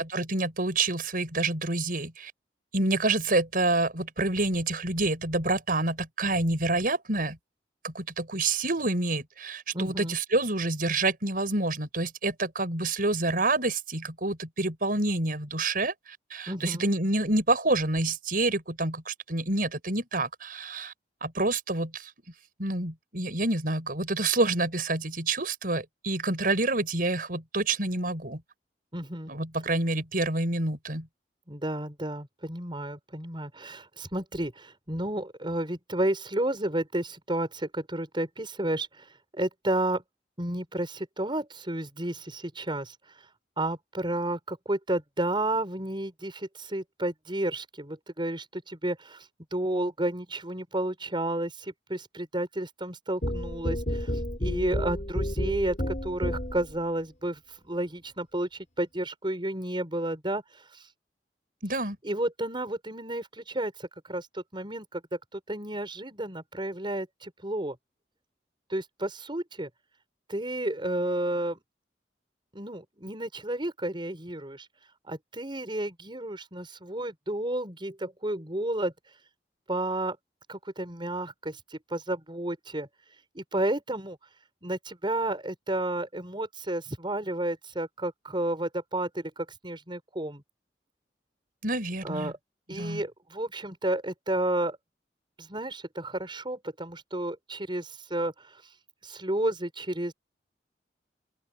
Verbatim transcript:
которые ты не отполучил своих даже друзей. И мне кажется, это вот проявление этих людей, эта доброта, она такая невероятная, какую-то такую силу имеет, что вот эти Мгм. слезы уже сдержать невозможно. То есть это как бы слезы радости и какого-то переполнения в душе. То есть это Мгм. не не не похоже на истерику, там как что-то не нет, это не так. А просто вот, ну, я я не знаю, как вот это сложно описать эти чувства, и контролировать я их вот точно не могу. Мгм. Вот, по крайней мере, первые минуты. Да, да, понимаю, понимаю. Смотри, ну, э, ведь твои слезы в этой ситуации, которую ты описываешь, это не про ситуацию здесь и сейчас, а про какой-то давний дефицит поддержки. Вот ты говоришь, что тебе долго ничего не получалось, и п- с предательством столкнулась, и от друзей, от которых, казалось бы, ф- логично получить поддержку, ее не было, да? Да, И вот она вот именно и включается как раз в тот момент, когда кто-то неожиданно проявляет тепло. То есть, по сути, ты, э, ну, не на человека реагируешь, а ты реагируешь на свой долгий такой голод по какой-то мягкости, по заботе. И поэтому на тебя эта эмоция сваливается как э, водопад или как снежный ком. А, наверное, да. И, в общем-то, это знаешь, это хорошо, потому что через, э, слезы, через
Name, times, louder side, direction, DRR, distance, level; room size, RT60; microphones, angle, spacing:
voice 1, 0.0-2.3 2.7-7.4 7.8-15.9 16.3-20.9 21.2-22.1 22.6-28.4 29.3-31.1 61.6-62.0 91.6-92.3 92.7-93.0, right 2 dB, 55° right, 6.6 m, -28 dB
voice 2, 9.7-10.2 16.5-16.8 28.9-29.3 31.5-40.0 40.4-43.3 43.6-60.9 62.0-65.0 65.3-67.8 68.7-69.7 70.3-71.6 72.5-74.7 75.0-78.9 79.7-80.2 80.5-82.9 83.3-84.2 84.6-90.4 92.0-92.4 92.7-94.8 95.4-98.6 99.0-100.1, right 1 dB, 30° right, 5.9 m, -32 dB
sound 1, 53.2-56.7, equal, 45° left, 5.5 m, -30 dB
open air
head